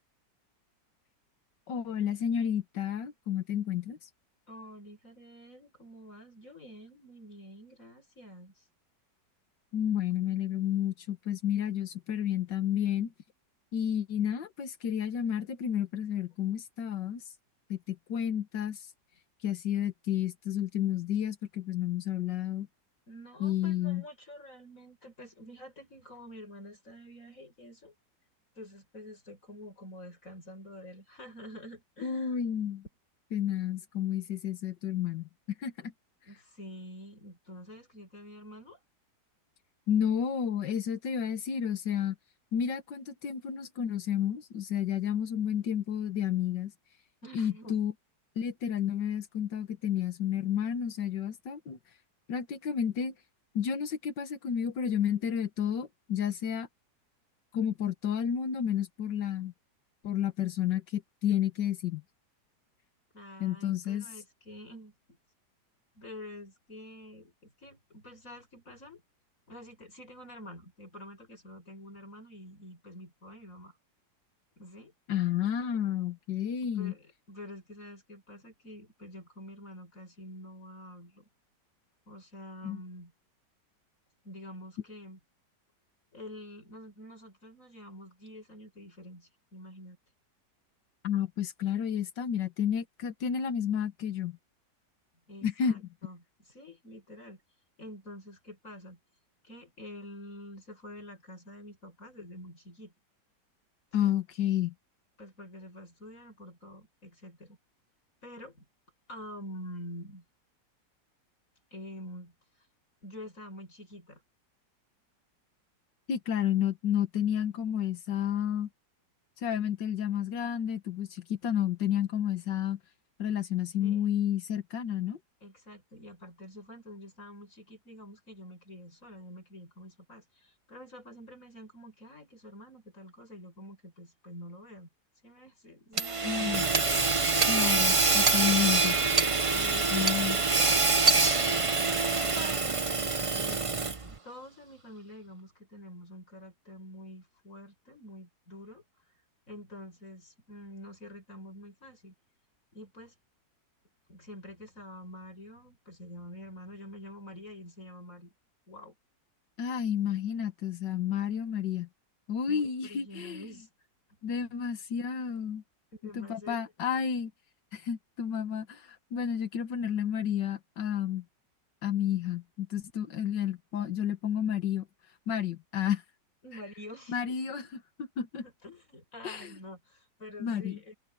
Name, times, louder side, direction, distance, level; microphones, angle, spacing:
voice 1, 1.7-4.0 9.7-13.1 13.7-17.2 17.7-18.8 19.4-22.7 23.4-24.0 32.0-32.8 33.3-35.3 35.6-35.9 39.9-42.2 42.5-46.7 47.3-47.9 48.4-51.8 52.3-53.1 53.6-56.7 57.5-59.5 60.0-62.0 63.4-64.1 75.1-76.9 82.6-82.8 91.0-94.4 95.4-95.8 103.9-104.7 116.1-118.7 119.4-122.8 123.2-125.2 136.2-136.7 137.5-139.0 139.9-140.4 159.6-161.9 162.3-163.5 164.2-165.6 166.2-167.3 167.7-171.2 171.8-174.9 175.3-176.0 177.1-178.4 179.2-179.5 180.4-180.8, left 9 dB, 80° left, 1.9 m, -31 dB
voice 2, 4.5-8.6 23.1-27.9 28.6-32.4 36.2-38.8 47.2-47.8 63.1-65.2 65.9-69.0 69.5-73.7 74.6-74.9 76.8-81.3 82.1-83.1 84.2-85.2 86.1-90.0 95.3-97.4 97.8-99.0 99.4-102.9 104.0-104.1 105.2-107.6 108.2-108.7 109.1-110.2 111.7-112.3 113.0-114.2 123.8-124.2 125.4-134.9 135.2-136.7 139.5-143.0 143.4-148.8 149.5-152.1 152.7-153.1 154.1-158.3 158.7-158.9 162.5-163.7 164.1-164.6 165.9-166.6 176.4-177.4 178.4-180.9, equal, 45° left, 8.5 m, -47 dB
Hammer / Sawing, 136.0-144.1, right 4 dB, 30° right, 0.6 m, -25 dB
omnidirectional pair, 1.9 m